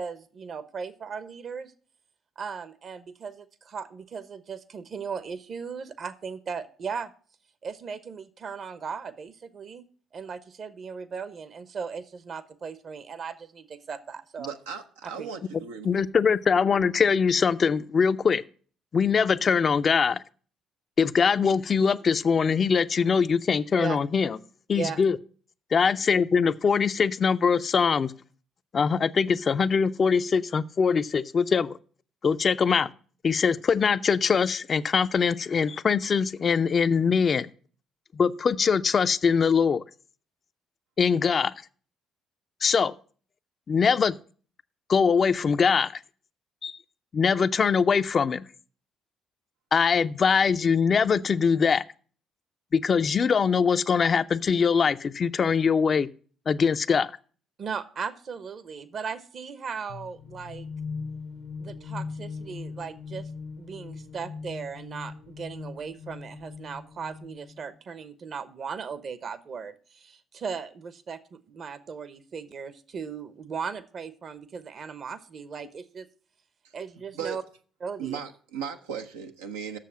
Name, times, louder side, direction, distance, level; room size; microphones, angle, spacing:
voice 1, 0.0-1.7 2.4-7.1 7.6-9.9 10.1-14.5 15.0-15.3 23.8-24.0 24.7-25.0 57.6-60.7 61.6-63.3 63.6-76.1 76.7-77.4 77.8-78.2, right 6 dB, 50° right, 1.0 m, -37 dB
voice 2, 14.4-16.0 76.6-76.7 77.2-77.4 78.0-79.8, right 7 dB, 90° right, 0.8 m, -36 dB
voice 3, 15.8-18.4 18.9-20.2 21.0-24.4 24.7-25.2 25.7-28.1 28.7-31.7 32.2-32.9 33.2-37.5 38.1-39.8 41.0-41.5 42.6-42.9 43.7-44.2 44.9-46.0 46.6-46.8 47.1-48.5 49.7-51.8 52.7-56.1 56.5-57.1, left 6 dB, 45° left, 0.5 m, -22 dB
sound 1, 59.9-67.7, left 5 dB, 70° left, 0.9 m, -39 dB
7.5 x 6.8 x 7.4 m
hypercardioid pair, 55°, 0 cm